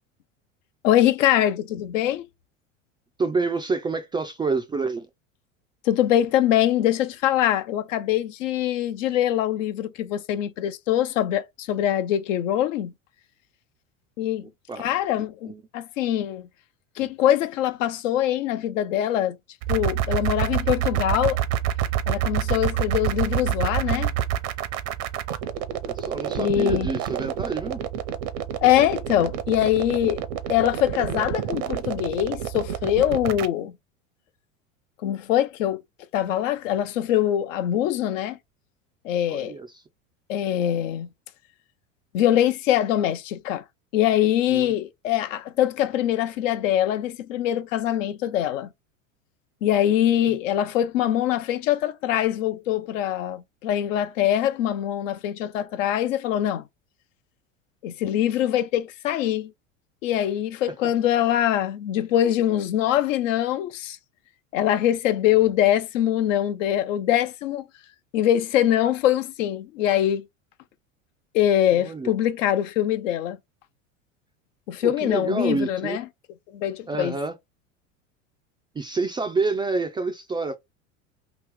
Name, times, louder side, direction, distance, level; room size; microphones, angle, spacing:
voice 1, 0.8-2.3 5.8-12.9 14.2-14.5 14.8-16.5 17.0-19.4 19.7-21.4 22.1-24.1 26.4-26.9 28.6-30.2 30.5-33.7 35.0-35.8 36.1-38.4 39.0-39.5 40.3-41.1 42.1-43.6 43.9-48.7 49.6-56.6 57.8-59.5 60.0-64.0 64.5-67.6 68.1-70.2 71.3-73.4 74.7-76.0 76.5-77.2, left 11 dB, 70° left, 0.7 m, -23 dB
voice 2, 3.2-5.1 14.7-14.9 15.5-15.6 25.9-27.8 39.3-39.8 44.5-44.7 71.7-72.1 74.8-76.0 76.9-77.4 78.7-80.5, right 4 dB, 10° right, 0.3 m, -28 dB
modular-synth-noises, 19.6-33.5, right 10 dB, 60° right, 0.7 m, -27 dB
3.1 x 2.8 x 3.6 m
hypercardioid pair, 90°, 39 cm